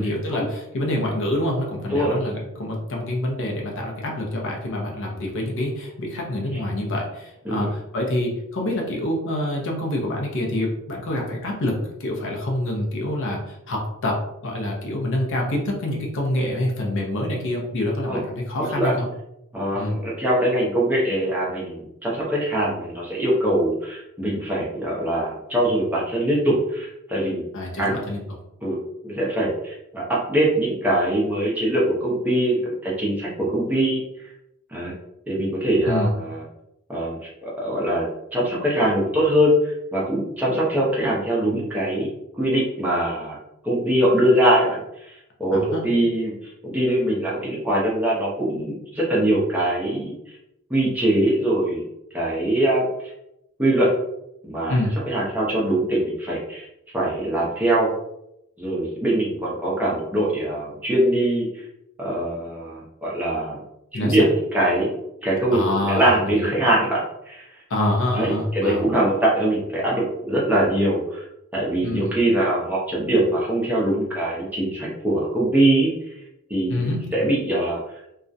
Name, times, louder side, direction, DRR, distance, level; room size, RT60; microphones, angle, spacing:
voice 1, 0.0-14.2 14.4-19.1 19.7-20.0 27.5-28.2 35.9-36.1 45.5-45.9 54.7-55.0 63.9-64.2 65.5-66.1 66.4-66.5 67.7-68.9 71.8-72.1 76.7-77.0, left 1 dB, 60° left, -1 dB, 0.6 m, -26 dB
voice 2, 18.6-19.0 19.5-27.4 27.8-28.0 28.6-28.8 29.0-34.0 34.7-34.9 35.3-36.4 36.9-42.1 42.4-43.4 43.6-50.4 50.7-51.8 52.1-52.9 53.6-53.9 54.4-56.7 56.9-57.9 58.6-61.6 62.0-63.6 63.9-64.9 65.2-65.6 65.9-67.5 68.1-71.2 71.5-75.9 76.5-77.8, right 1 dB, 10° right, -6 dB, 0.6 m, -22 dB
2.3 x 2.1 x 2.6 m, 0.84 s
head